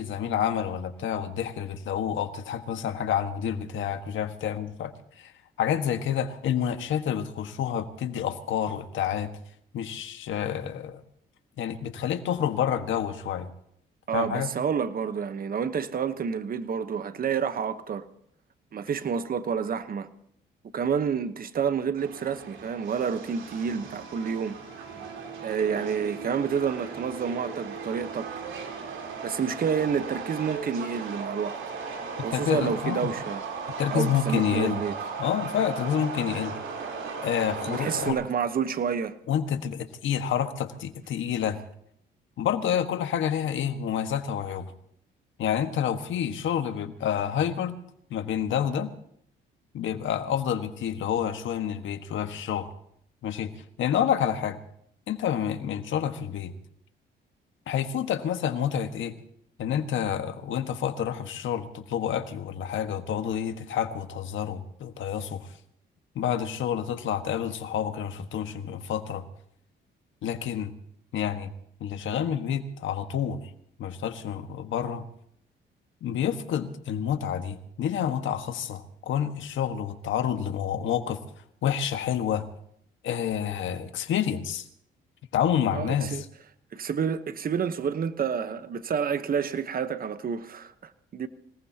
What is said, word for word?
زميل عمل ولا بتاع، والضحك اللي بتلاقوه، او تضحك مثلا حاجه على المدير بتاعك مش عارف تعمل ف- حاجات زي كده. المناقشات اللي بتخشوها بتدي افكار وابداعات، مش آه، يعني بتخليك تخرج بره الجو شويه. اه، فاهم بس حاجه؟ هقول لك برضو يعني لو انت اشتغلت من البيت برضو هتلاقي راحة اكتر. مفيش مواصلات ولا زحمة، وكمان تشتغل من غير لبس رسمي، فاهم؟ ولا روتين تقيل بتاع كل يوم. آه، يعني كمان بتقدر انك تنظم وقتك بطريقتك. بس المشكلة هي ان التركيز ممكن يقل مع الوقت، التركيز خصوصا لو في اه دوشة التركيز او ممكن التزامات من يقل. البيت. اه فعلا التركيز ممكن يقل. آه وتحس خ- انك معزول شوية. وانت تبقى تقيل، حركتك تق- تقيله. برضه ايه، كل حاجه ليها ايه مميزاتها وعيوبها. يعني انت لو في شغل بيبقى هايبرد ما بين ده وده، بيبقى افضل بكتير، اللي هو شويه من البيت شويه في الشغل. ماشي، لان اقول لك على حاجه، انت من من شغلك في البيت هيفوتك مثلا متعه ايه، ان انت وانت في وقت الراحه في الشغل تطلبوا اكل ولا حاجه، وتقعدوا ايه تضحكوا وتهزروا وتهيصوا. بعد الشغل تطلع تقابل صحابك اللي ما شفتهمش من فتره. لكن يعني اللي شغال من البيت على طول ما بيشتغلش بره، بيفقد المتعة دي. دي ليها متعة خاصة، كون الشغل والتعرض لمواقف وحشة حلوة. اكسبيرينس، التعامل مع اه، الناس. اكسبيرينس، غير ان انت بتسأل عليك تلاقي شريك حياتك على طول. دي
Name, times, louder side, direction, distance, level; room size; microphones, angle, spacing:
voice 1, 0.0-5.3 5.6-9.3 9.7-11.0 11.6-13.5 14.1-14.5 32.3-33.0 33.8-34.8 35.2-36.5 37.2-38.2 39.3-41.6 42.4-44.7 45.4-47.8 48.1-48.9 49.7-52.7 53.2-53.5 53.8-54.6 55.1-56.5 57.7-59.1 59.6-65.5 66.1-69.2 70.2-70.7 71.1-71.5 71.8-73.4 73.8-75.1 76.0-81.2 81.6-82.4 83.0-84.7 85.3-86.3, left 9 dB, 75° left, 1.6 m, -28 dB
voice 2, 14.1-18.1 18.7-20.1 20.7-24.6 25.4-28.3 29.2-31.7 32.2-33.4 33.9-35.0 37.7-39.2 85.7-86.2 86.7-91.3, right 6 dB, 45° right, 1.1 m, -29 dB
Subway metro underground, 22.0-38.1, right 5 dB, 75° right, 3.8 m, -37 dB
26.0 x 18.5 x 2.9 m
cardioid pair, 90°, 20 cm